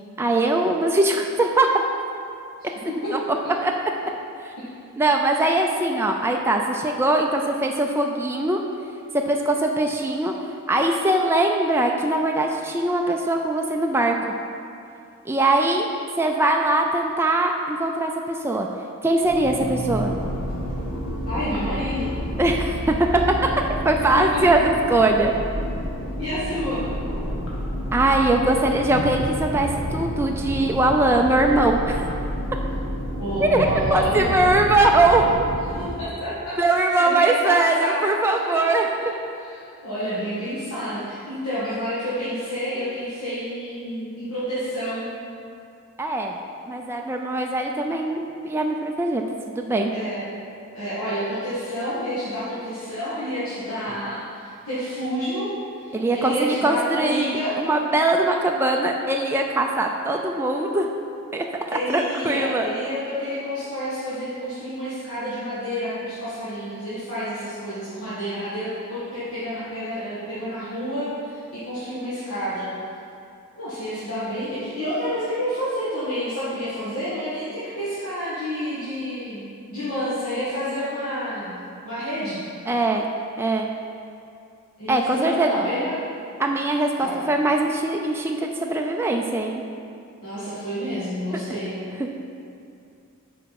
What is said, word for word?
Aí eu nos vinte e quatro horas. Não, mas aí assim, ó, aí tá, você chegou, então você fez seu foguinho, você pescou seu peixinho, aí você lembra que na verdade tinha uma pessoa com você no barco. E aí você vai lá tentar encontrar essa pessoa. Quem seria essa pessoa? Ai, foi fácil essa escolha. E a sua? Ai, eu gostaria de alguém que soubesse tudo de o Alan, meu irmão. Oh. Pode ser meu irmão. Meu irmão mais velho, por favor. Olha, bem pensado. Então, agora que eu pensei, eu pensei em, em proteção. É, mas é, meu irmão mais velho também ia me proteger, mas tudo bem. É, é, olha, proteção, ele ia te dar proteção, ele ia te dar refúgio. Ele ia conseguir ele construir uma bela de uma cabana, ele ia caçar todo mundo. Tranquilo. Ele ia poder construir, construir uma escada de madeira com os passarinhos. Ele faz essas coisas com madeira. Madeira pega na, pega, pega na rua e construi uma escada. Nossa, ia se dar bem. E outra coisa que ele ia fazer também, sabe o que ia fazer? Ele ia nem ter que pescar de, de, de lança, ele ia fazer uma, uma rede. É, é. É, com certeza. A minha resposta foi mais instinto de sobrevivência, hein? Nossa, foi mesmo, gostei.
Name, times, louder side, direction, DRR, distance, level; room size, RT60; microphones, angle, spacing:
voice 1, 0.2-1.8 3.1-3.2 3.6-3.7 5.0-8.6 9.1-10.3 10.7-14.3 15.3-15.9 16.2-18.7 19.0-20.1 22.4-23.2 23.8-25.3 27.9-32.0 33.4-35.3 36.6-38.9 46.0-46.4 46.7-49.2 49.5-49.9 55.9-60.9 61.3-62.7 82.7-83.0 83.4-83.7 84.9-85.5 86.4-89.6 92.0-92.1, right 2 dB, 10° right, 1 dB, 0.3 m, -21 dB
voice 2, 2.6-3.1 21.3-22.1 24.1-24.4 26.2-26.9 33.2-34.5 35.7-38.0 38.3-39.1 39.4-45.1 49.9-50.3 50.7-55.5 55.8-57.5 61.7-72.7 73.6-79.4 79.7-81.6 81.8-82.4 84.8-86.0 87.0-87.2 90.2-91.8, equal, 65° left, -12 dB, 1.7 m, -29 dB
sound 1, 19.2-35.9, equal, 85° left, 1.8 m, -29 dB
7.9 x 5.0 x 4.7 m, 2.5 s
head